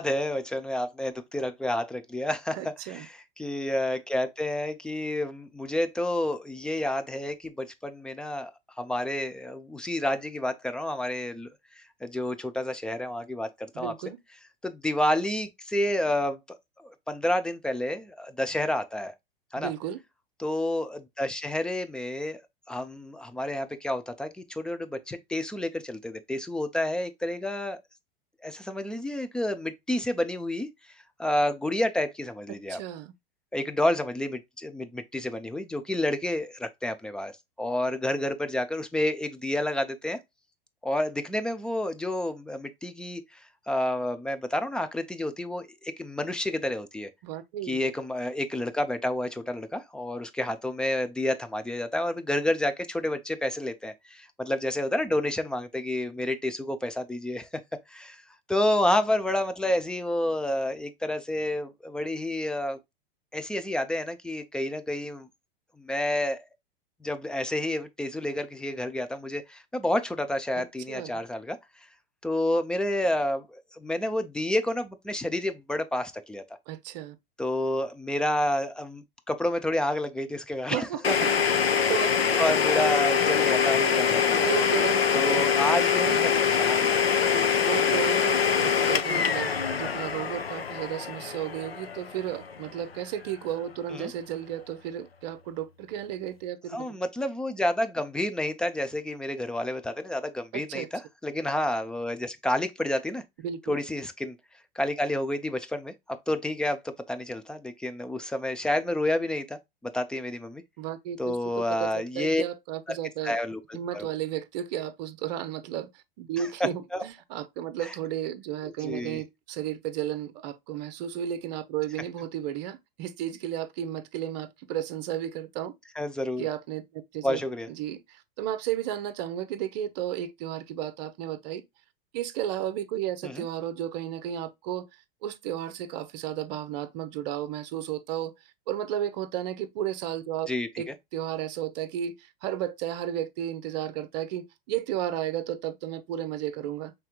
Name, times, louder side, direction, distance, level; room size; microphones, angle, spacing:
voice 1, 0.0-2.6 2.9-8.5 8.8-11.5 11.8-13.9 14.6-19.1 19.5-19.7 20.4-22.4 22.7-27.8 28.4-30.7 31.2-32.8 33.5-37.3 37.6-40.2 40.8-43.4 43.7-47.1 47.6-57.5 57.9-58.2 58.5-62.8 63.3-65.3 65.8-66.4 67.0-71.6 72.2-76.4 77.4-81.2 82.4-84.4 85.1-87.0 87.3-87.6 93.9-94.1 96.7-100.8 101.2-103.2 103.7-104.3 104.8-110.6 111.2-112.4 113.2-113.6 113.9-114.1 116.4-116.5 116.9-117.0 117.8-117.9 118.8-119.2 126.0-126.5 127.2-127.7 133.2-133.4 140.5-140.9, left 1 dB, 5° left, 0.3 m, -29 dB
voice 2, 2.6-3.1 13.7-14.2 19.6-20.0 32.7-33.1 47.2-47.8 70.6-71.2 76.7-77.2 80.7-81.3 81.7-82.4 83.9-84.0 84.4-85.4 86.1-86.3 87.6-96.9 100.5-100.9 103.4-103.8 110.8-113.4 113.7-115.9 116.2-125.7 126.4-127.4 127.7-131.6 132.1-134.9 135.2-138.3 138.7-146.9, right 11 dB, 45° right, 0.7 m, -33 dB
Domestic sounds home sounds, 81.0-92.7, left 7 dB, 85° left, 0.6 m, -24 dB
5.6 x 3.4 x 2.3 m
figure-of-eight pair, 90°, 29 cm